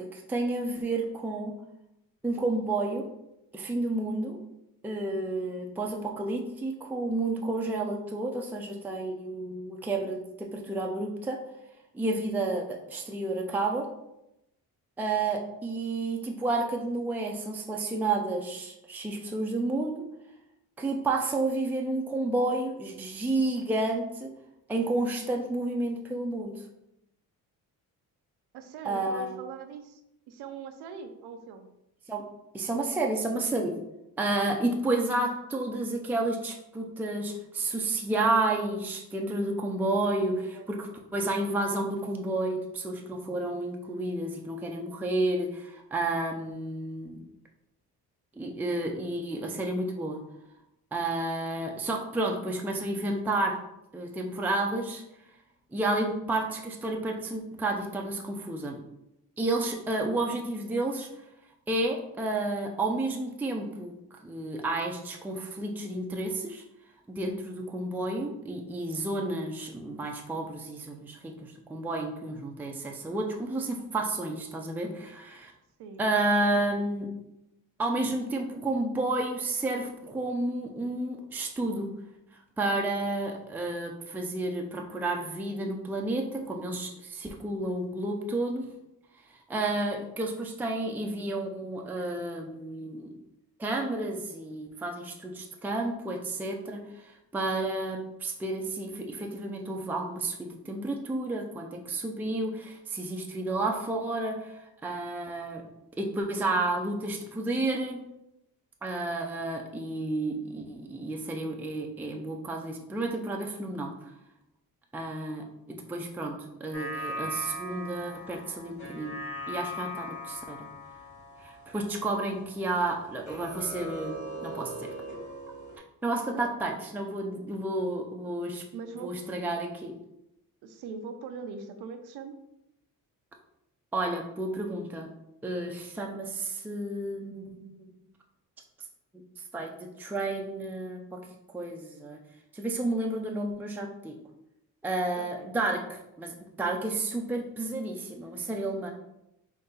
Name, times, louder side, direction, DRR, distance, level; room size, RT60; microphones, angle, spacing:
voice 1, 0.0-1.5 2.2-3.1 3.5-4.4 4.8-11.4 11.9-13.9 15.0-20.0 20.8-24.3 24.7-26.6 28.8-29.4 32.1-32.2 32.5-33.7 34.2-47.2 48.3-50.2 50.9-53.6 53.9-55.0 55.7-58.8 59.4-61.1 61.7-63.9 64.2-66.6 67.1-75.5 76.0-77.1 77.8-81.9 82.6-88.7 89.3-93.1 93.6-105.6 106.0-108.0 108.8-113.9 114.9-116.4 116.6-119.2 119.5-120.6 121.4-124.1 124.4-124.9 126.0-128.6 129.0-129.9 133.9-135.1 135.4-137.8 139.5-141.2 141.5-142.2 142.5-144.2 144.8-148.9, right 2 dB, 5° right, 1 dB, 0.5 m, -31 dB
voice 2, 28.5-30.0 30.3-31.7 40.3-40.7 75.8-76.1 126.3-126.5 128.7-129.1 130.6-132.4 145.2-145.5, right 5 dB, 90° right, 6 dB, 0.6 m, -41 dB
sound 1, 116.7-123.0 123.3-125.8, equal, 45° left, 1.5 m, -40 dB
4.1 x 2.6 x 3.8 m, 0.85 s
cardioid pair, 95°, 38 cm